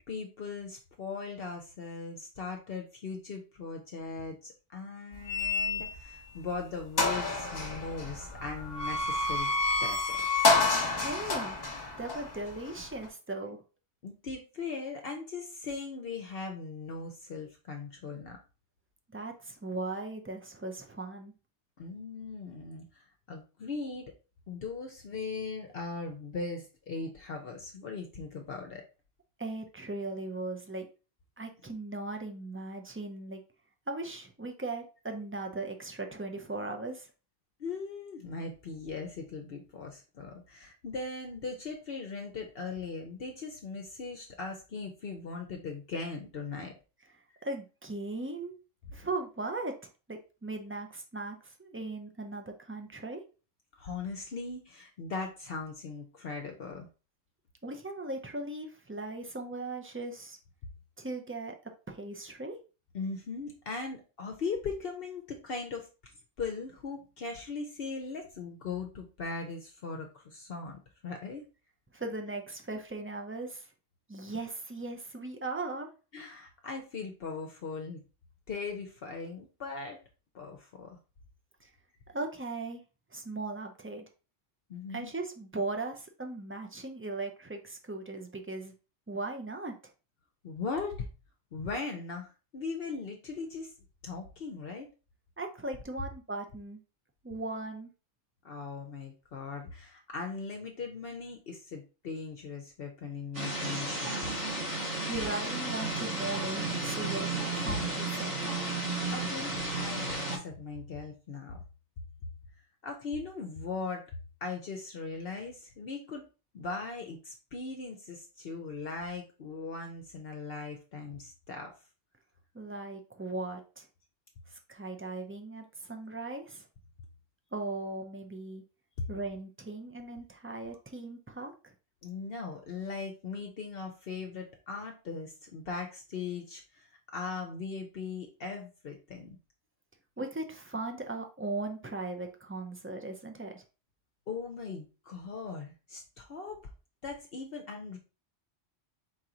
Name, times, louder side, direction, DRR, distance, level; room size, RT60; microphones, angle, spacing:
voice 1, 0.1-9.5 9.8-10.5 14.0-18.4 21.8-24.1 24.5-28.8 37.6-46.7 53.8-56.9 62.9-65.9 66.4-71.4 76.1-78.0 78.5-80.0 80.3-81.0 84.7-85.1 90.4-91.1 91.5-93.7 94.0-94.9 98.4-104.4 109.1-111.6 112.8-114.0 114.4-116.2 116.5-121.7 132.0-139.4 144.3-146.6 147.0-148.0, left 4 dB, 60° left, 3 dB, 0.9 m, -39 dB
sound 1, 5.3-6.2 6.6-6.7 7.0-13.1, left 3 dB, 40° left, 1.3 m, -29 dB
voice 2, 10.9-11.6 12.0-13.6 19.1-21.3 29.4-30.9 31.4-33.4 33.9-37.1 47.4-48.5 48.9-53.2 57.6-60.4 61.0-61.5 61.9-62.6 71.9-73.7 74.1-75.9 81.6-81.7 82.1-82.8 83.1-84.1 84.9-88.7 89.1-89.8 95.4-96.8 97.2-97.9 104.7-107.3 107.5-108.5 122.5-123.9 124.5-126.7 127.5-128.6 129.1-131.7 140.2-143.6, right 2 dB, 15° right, 4 dB, 0.4 m, -38 dB
sound 2, 103.3-110.4, right 2 dB, 90° right, 2.7 m, -33 dB
4.6 x 3.0 x 3.7 m, 0.33 s
omnidirectional pair, 1.2 m